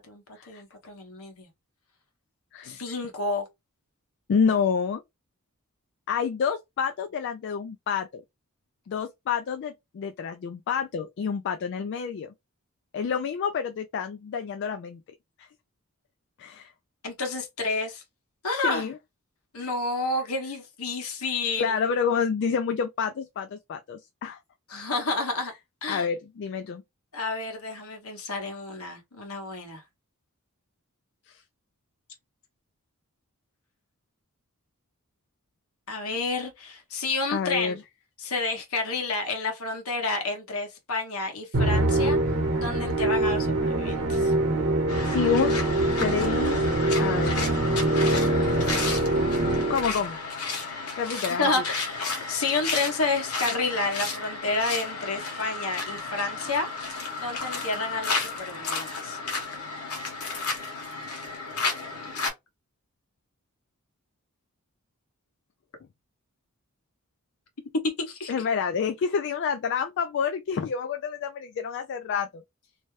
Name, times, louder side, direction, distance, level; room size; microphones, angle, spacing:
voice 1, 0.0-1.5 2.6-3.5 17.0-18.0 18.4-18.9 19.5-21.8 24.7-25.5 25.8-26.1 27.1-29.8 35.9-37.8 38.2-42.2 42.6-44.3 51.3-59.2 68.0-68.5, left 3 dB, 70° left, 1.0 m, -30 dB
voice 2, 4.3-5.0 6.1-8.2 8.9-12.3 12.9-15.0 16.4-16.7 18.6-19.0 19.6-19.7 21.6-24.4 25.9-26.8 31.3-31.4 37.3-37.8 45.0-45.6 46.0-48.9 49.7-50.2 51.0-51.6 68.3-72.4, left 6 dB, 55° left, 0.3 m, -28 dB
Musical instrument, 41.5-50.0, right 2 dB, 60° right, 1.0 m, -24 dB
sound 1, 44.9-62.3, left 4 dB, 90° left, 1.1 m, -33 dB
2.7 x 2.2 x 3.1 m
head